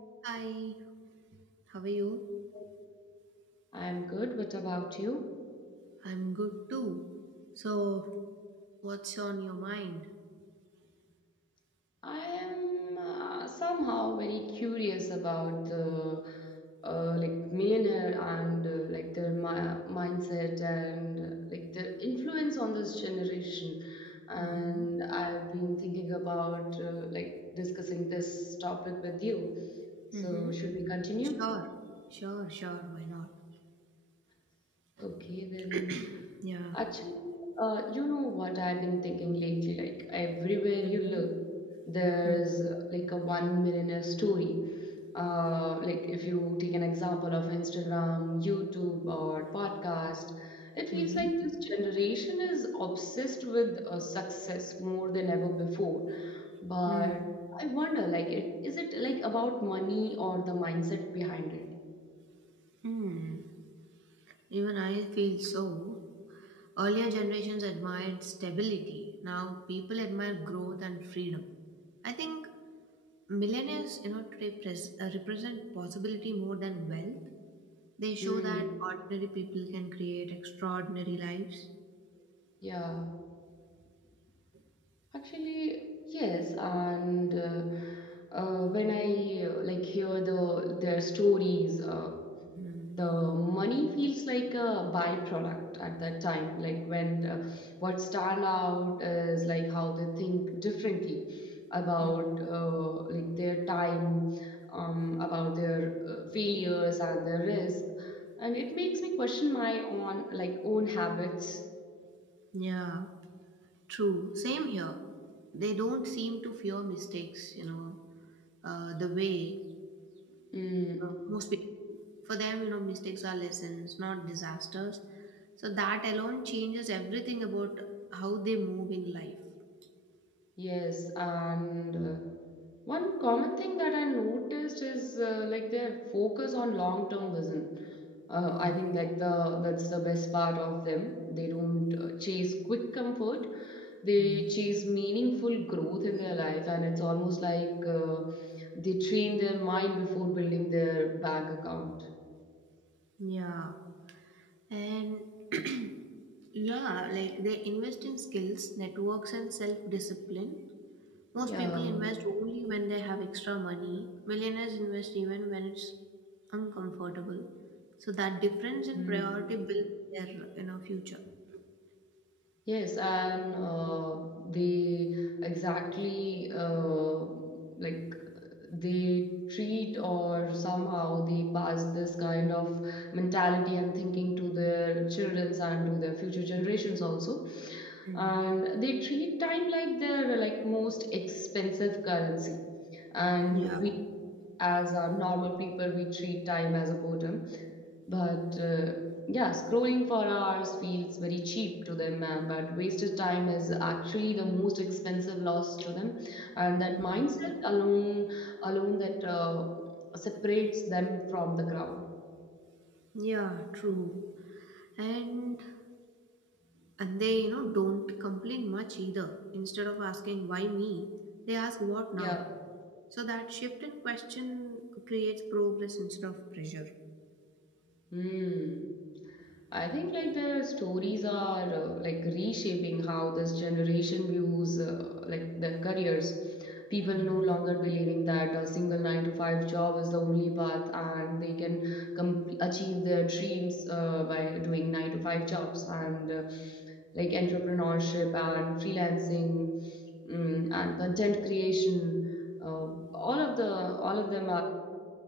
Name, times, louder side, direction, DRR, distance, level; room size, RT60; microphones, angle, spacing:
voice 1, 0.2-0.8 1.7-2.2 6.0-7.0 7.6-8.1 8.8-10.1 24.4-24.9 30.1-30.6 31.4-31.7 32.1-33.3 35.0-35.1 35.7-36.8 40.8-41.3 42.2-42.4 50.9-51.3 56.9-57.1 62.8-63.5 64.5-66.0 66.3-71.4 72.0-72.5 73.3-77.2 78.0-81.7 92.6-93.2 102.0-102.1 112.5-113.1 113.9-115.0 115.5-118.0 118.6-119.6 121.0-121.6 121.9-122.0 122.3-125.0 125.6-127.9 128.1-129.4 138.5-138.8 144.2-144.5 153.2-153.8 154.7-156.0 156.5-160.6 161.3-165.9 166.5-167.5 168.0-169.8 170.1-171.2 171.5-171.6 188.0-188.4 193.5-193.9 206.9-207.2 213.1-214.2 214.6-215.8 217.0-221.1 221.5-222.4 223.1-226.9 232.4-232.5 237.0-237.5, right 2 dB, 55° right, 9 dB, 0.5 m, -35 dB
voice 2, 3.7-5.2 12.0-16.5 16.8-27.3 27.5-29.5 30.1-31.4 35.0-35.9 36.7-37.1 37.6-41.3 41.9-44.5 45.1-57.2 57.5-61.7 78.2-78.6 82.6-83.1 85.2-85.8 86.1-92.1 93.0-111.6 120.5-121.0 130.6-132.2 132.9-137.7 138.3-152.1 161.4-161.9 168.9-169.4 172.7-177.4 177.8-178.0 178.7-192.6 192.9-193.9 194.6-197.6 198.1-199.0 199.3-209.7 210.1-212.0 222.1-222.4 228.1-228.9 229.7-236.3 236.6-246.8 247.1-250.0 250.2-252.2 252.6-254.6, left 1 dB, 20° left, 2 dB, 0.9 m, -32 dB
14.0 x 14.0 x 2.2 m, 2.1 s
head